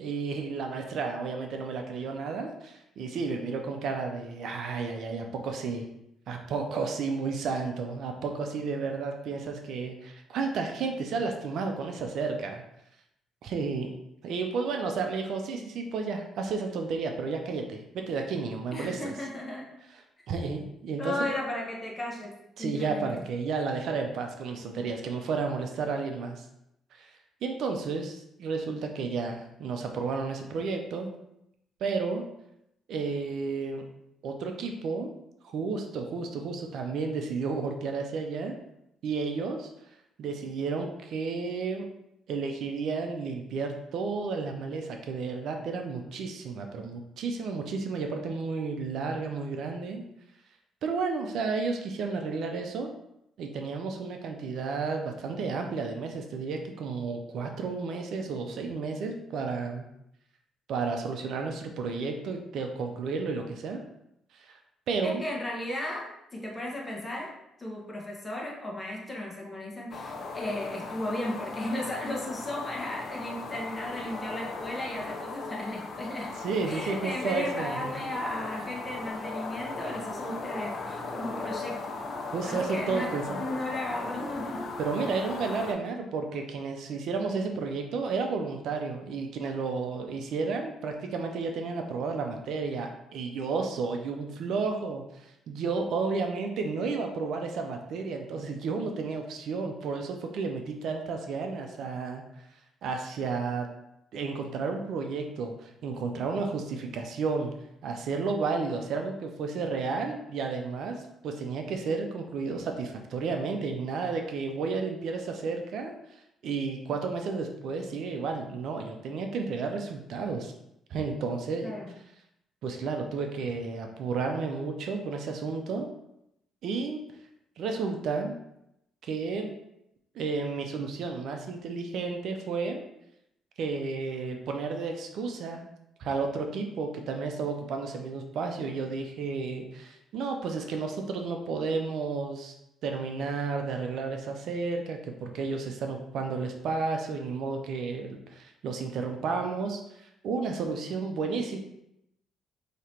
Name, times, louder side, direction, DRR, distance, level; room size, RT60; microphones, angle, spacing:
voice 1, 0.0-5.9 6.3-12.6 13.4-13.9 14.2-19.1 19.9-21.2 22.6-26.5 26.9-27.1 27.4-31.1 31.8-32.2 32.9-33.8 34.2-35.1 35.4-38.5 39.0-39.7 40.2-41.8 42.3-50.0 50.8-52.9 53.4-59.8 60.7-63.8 64.4-64.5 64.9-65.3 76.4-78.0 82.3-83.5 84.8-102.2 102.8-103.7 104.1-107.5 107.8-115.9 116.4-120.5 120.9-121.7 122.6-125.9 126.6-127.0 127.6-128.4 129.0-129.5 130.1-132.8 133.6-135.6 136.0-142.6 142.8-151.6, right 4 dB, 70° right, 4 dB, 0.5 m, -32 dB
voice 2, 18.7-19.7 21.0-22.3 22.6-23.2 65.0-67.3 67.6-76.3 76.7-82.0 82.4-84.7 121.6-121.9, left 1 dB, 20° left, -2 dB, 1.1 m, -35 dB
sound 1, 69.9-85.7, left 3 dB, 55° left, 0.7 m, -37 dB
4.7 x 2.9 x 2.9 m, 0.81 s
cardioid pair, 85°, 0 cm